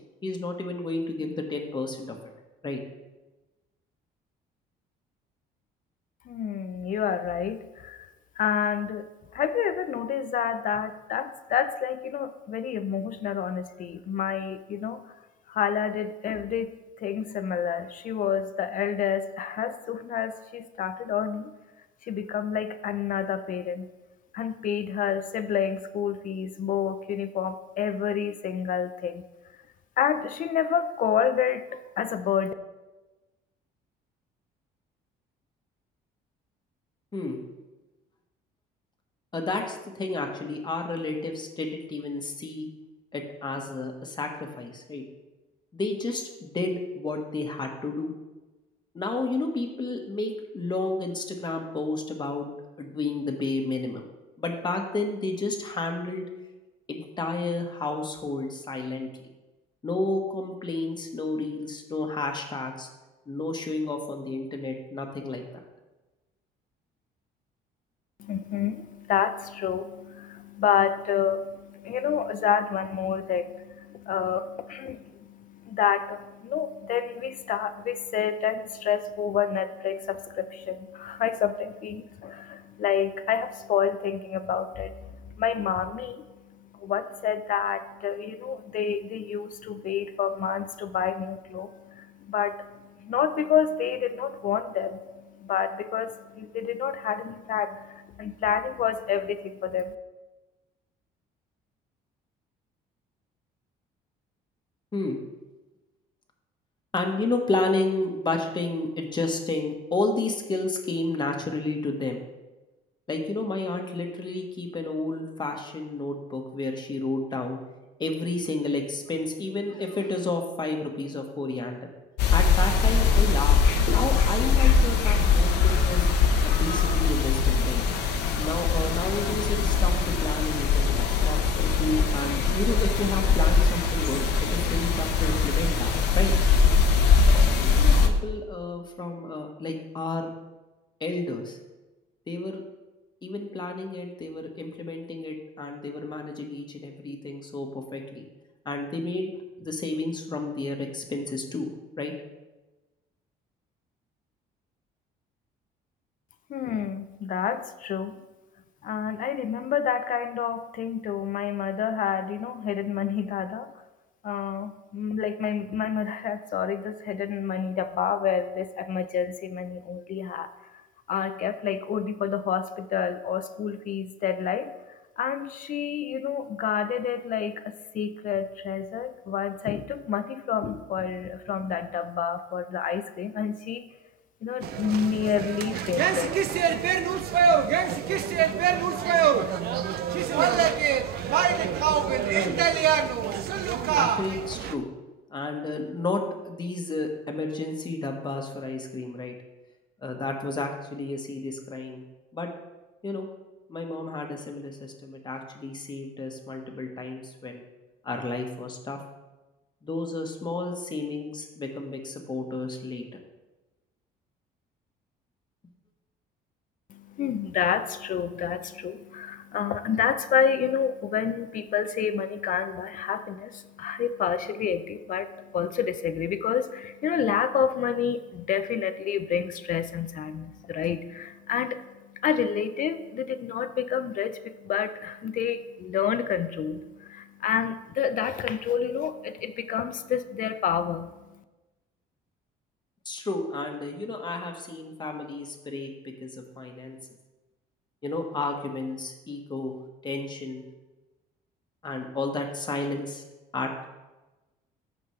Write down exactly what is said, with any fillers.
He is not even going to give the ten percent of it, right? Hmm, you are right. And have you ever noticed that that that's that's like you know very emotional honesty. My you know Hala did everything similar. She was the eldest. As soon as she started earning, she became like another parent and paid her siblings school fees, book, uniform, every single thing. And she never called it as a burden. Hmm. Uh, that's the thing, actually. Our relatives didn't even see it as a, a sacrifice, right? They just did what they had to do. Now, you know, people make long Instagram posts about doing the bare minimum. But back then, they just handled entire households silently. No complaints, no reels, no hashtags, no showing off on the internet, nothing like that. Mm-hmm. That's true. But, uh, you know, that one more thing. Uh, that, no, then we start, we sit and stress over Netflix subscription. I sometimes feel like I have spoiled thinking about it. My mommy once said that, uh, you know, they, they used to wait for months to buy new clothes, but not because they did not want them, but because they did not have any plan, and planning was everything for them. Hmm. And you know, planning, budgeting, adjusting, all these skills came naturally to them. Like, you know, my aunt literally keep an old fashioned notebook where she wrote down every single expense, even if it is of five rupees of coriander. At that time, I laughed. Now I myself have notebook is uh, basically a wisdom thing. Now, uh, nowadays it's tough to plan anything. It's tough to do, and you know, if you have planned something good, it is very tough to implement that, right? People uh, from uh, like our elders, they were even planning it, they were implementing it, and they were managing each and everything so perfectly, and they made the savings from their expenses too, right? Hmm, that's true. And I remember that kind of thing too. My mother had, you know, hidden money dada. Uh, mm, like my, my mother had, sorry, this hidden money dabba where this emergency money only have are kept like only for the hospital or school fees deadline. And she, you know, guarded it like a sacred treasure. Once I took money from for from that dabba for the ice cream, and she, you know, nearly Ganze fainted. kist Erdbeeren nur zwei Euro. Ganze Kiste Erdbeeren nur zwei Euro. Schieß mal geht. Meine Trauben, Italiano, Suluka. Actually, it's true. And uh, not these uh, emergency dabbas for ice cream, right? Uh, that was actually a serious crime. But, you know, my mom had a similar system. It actually saved us multiple times when our life was tough. Those uh, small savings become big supporters later. Hmm, that's true. That's true. Uh, and that's why, you know, when people say money can't buy happiness, I partially agree, but also disagree because, you know, lack of money definitely brings stress and sadness, right? And a relative, they did not become rich, but they learned control. And the, that control, you know, it, it becomes this their power. It's true. And, uh, you know, I have seen families break because of finances. You know, arguments, ego, tension, and all that silence at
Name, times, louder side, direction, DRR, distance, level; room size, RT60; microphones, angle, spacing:
voice 1, 0.2-2.2 2.6-2.8 37.1-37.4 39.3-42.7 43.1-45.0 45.7-48.1 48.9-52.5 52.8-54.1 54.4-56.3 56.9-59.1 59.8-62.9 63.3-65.4 104.9-105.2 106.9-112.2 113.1-117.6 118.0-121.9 122.3-123.6 123.9-126.1 126.4-127.8 128.4-136.3 137.3-140.3 141.0-141.6 142.3-142.6 143.2-148.3 148.6-149.3 149.6-151.7 152.0-152.1 192.4-192.6 194.0-194.9 195.3-199.3 200.0-202.0 202.3-202.5 203.0-203.3 203.7-207.6 208.0-209.0 209.8-213.0 243.0-246.3 246.6-247.0 248.0-249.8 250.0-250.6 251.8-253.2 253.5-253.7, left 3 dB, 25° left, 4 dB, 1.4 m, -31 dB
voice 2, 6.3-8.1 8.4-9.1 9.3-15.0 15.5-21.5 22.1-23.9 24.3-29.2 30.0-32.5 68.2-99.9 156.5-158.2 158.8-163.7 164.2-170.5 171.1-174.7 175.2-183.9 184.4-186.4 216.9-241.4, left 8 dB, 50° left, 12 dB, 0.6 m, -29 dB
sound 1, 122.2-138.1, left 5 dB, 80° left, 1.0 m, -21 dB
sound 2, 184.6-194.8, right 8 dB, 65° right, 0.6 m, -25 dB
14.0 x 5.2 x 3.3 m, 1.1 s
cardioid pair, 110°, 17 cm